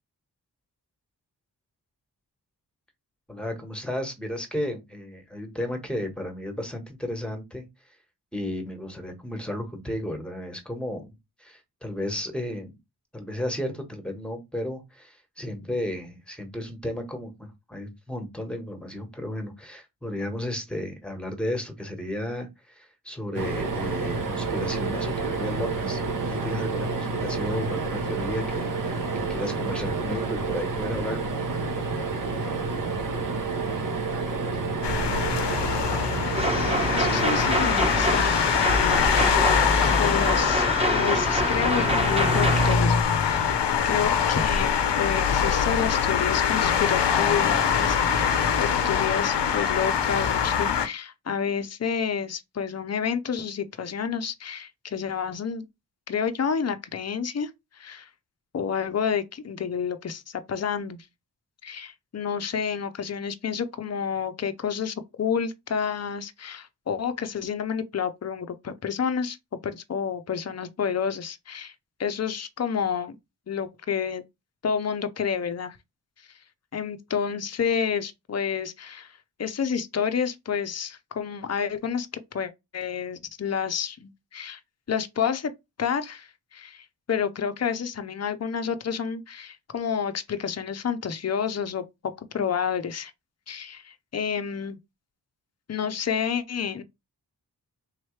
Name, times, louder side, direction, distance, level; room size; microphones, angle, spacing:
voice 1, 3.3-7.7 8.3-11.1 11.4-12.7 13.1-29.0 29.3-31.6, left 1 dB, ahead, 1.3 m, -33 dB
sound 1, 23.3-38.6 40.3-40.5 40.8-40.9, right 3 dB, 50° right, 0.9 m, -29 dB
sound 2, 34.8-50.9, left 6 dB, 85° left, 0.7 m, -23 dB
voice 2, 36.2-39.4 40.0-43.5 43.8-44.7 45.0-55.6 56.1-58.1 58.5-61.0 61.6-69.4 69.6-71.7 72.0-73.2 73.5-74.2 74.6-75.8 76.7-82.1 82.3-84.6 84.9-85.5 85.8-93.1 93.5-94.8 95.7-96.8, left 7 dB, 40° left, 0.6 m, -30 dB
sound 3, 36.4-42.7, right 1 dB, 15° right, 1.2 m, -26 dB
3.9 x 3.1 x 3.2 m
wide cardioid pair, 65°, 41 cm